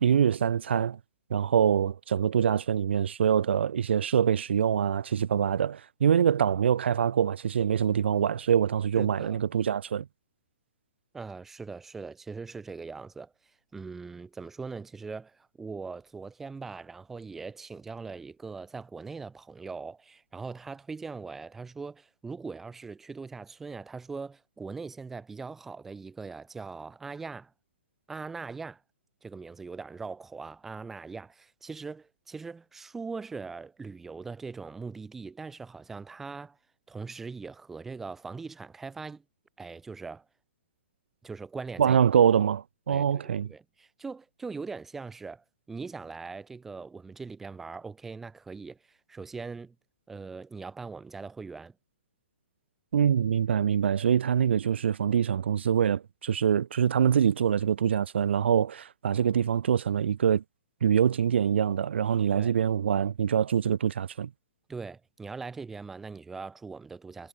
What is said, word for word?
一日三餐，然后整个度假村里面所有的一些设备使用啊，七七八八的。因为那个岛没有开发过嘛，其实也没什么地方玩，所以我当时就买了那个度假村。啊，是的，是的，其实是这个样子。嗯，怎么说呢？其实我昨天吧，然后也请教了一个在国内的朋友，然后他推荐我呀，他说如果要是去度假村呀，他说国内现在比较好的一个呀叫阿亚阿那亚，这个名字有点绕口啊，阿那亚。其实其实说是旅游的这种目的地，但是好像它同时也和这个房地产开发，哎，就是就是关联在一挂上钩的吗？对哦，OK。对对对，就就有点像是你想来这个我们这里边玩儿，OK，那可以。首先，呃，你要办我们家的会员，嗯，明白明白，所以他那个就是房地产公司为了就是就是他们自己做了这个度假村，然后把这个地方做成了一个旅游景点一样的，然后你来这对边玩，你就要住这个度假村。对，你要来这边嘛，那你就要住我们的度假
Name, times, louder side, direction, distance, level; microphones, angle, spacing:
voice 1, 0.0-1.0 1.3-10.1 41.8-43.5 52.9-60.4 60.8-64.3, right 8 dB, 80° right, 0.3 m, -24 dB
voice 2, 9.0-9.4 11.1-13.3 13.7-27.5 28.1-28.8 29.2-36.6 36.9-39.2 39.6-40.2 41.2-42.0 42.9-49.7 50.1-51.7 62.3-62.6 64.7-67.3, right 4 dB, 5° right, 1.5 m, -41 dB
hypercardioid pair, 180°, 6 cm